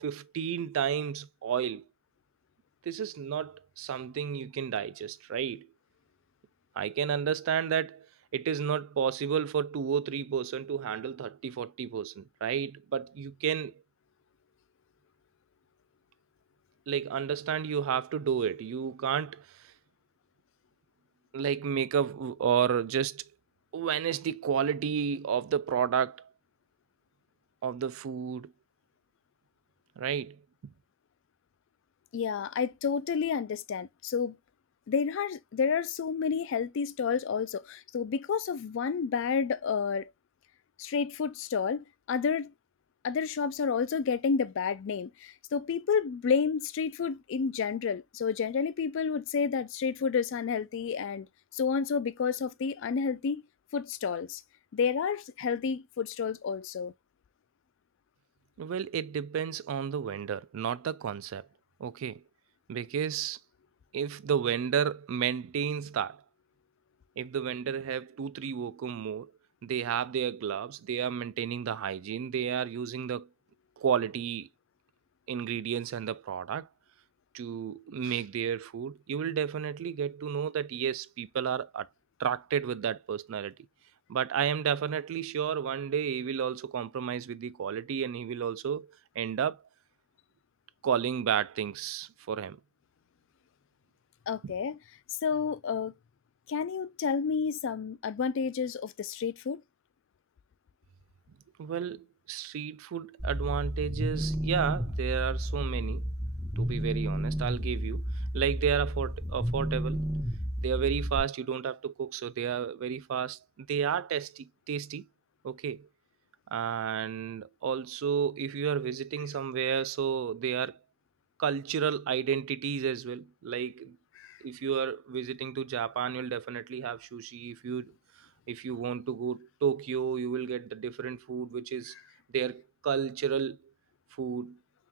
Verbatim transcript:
fifteen times oil. This is not something you can digest, right? I can understand that it is not possible for two or three person to handle thirty forty percent, right? But you can like understand you have to do it. You can't like make a or just vanish the quality of the product of the food, right? Yeah, I totally understand. So there are there are so many healthy stalls also. So because of one bad uh, street food stall, other other shops are also getting the bad name. So people blame street food in general. So generally people would say that street food is unhealthy and so on, so because of the unhealthy food stalls. There are healthy food stalls also. Well, it depends on the vendor, not the concept. Okay. Because if the vendor maintains that, if the vendor have two, three worker more, they have their gloves, they are maintaining the hygiene, they are using the quality ingredients and the product to make their food, you will definitely get to know that yes, people are attracted with that personality. But I am definitely sure one day he will also compromise with the quality and he will also end up calling bad things for him. Okay. So uh, can you tell me some advantages of the street food? Well, street food advantages, yeah, there are so many. To be very honest, I'll give you, like they are afford- affordable, they are very fast, you don't have to cook, so they are very fast, they are tasty tasty. Okay. And also if you are visiting somewhere, so they are cultural identities as well. Like if you are visiting to Japan, you'll definitely have sushi. If you if you want to go Tokyo, you will get the different food which is their cultural food.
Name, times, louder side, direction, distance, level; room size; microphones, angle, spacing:
voice 1, 0.0-1.8 2.9-5.7 6.8-8.1 8.3-13.7 16.9-19.5 21.3-23.2 23.7-26.3 27.6-28.5 30.0-30.7 58.6-61.5 61.8-62.2 62.7-63.4 63.9-66.2 67.2-69.3 69.6-73.3 73.8-74.5 75.3-76.7 77.3-81.9 82.2-83.5 84.1-88.9 89.2-89.6 90.8-92.6 94.4-94.5 101.6-106.0 106.6-110.1 110.6-115.0 115.4-115.9 116.5-120.8 121.4-124.0 124.4-127.9 128.5-131.9 132.3-133.6 134.2-134.6, right 8 dB, 70° right, 0.3 m, -31 dB
voice 2, 32.1-34.4 34.9-40.1 40.8-42.5 43.0-51.3 51.5-53.4 53.7-54.4 54.7-56.9 94.3-94.8 95.2-95.9 96.5-99.6 124.2-124.4, left 6 dB, 60° left, 0.4 m, -30 dB
sound 1, 103.2-111.2, equal, 5° left, 1.3 m, -32 dB
5.5 x 3.0 x 2.3 m
head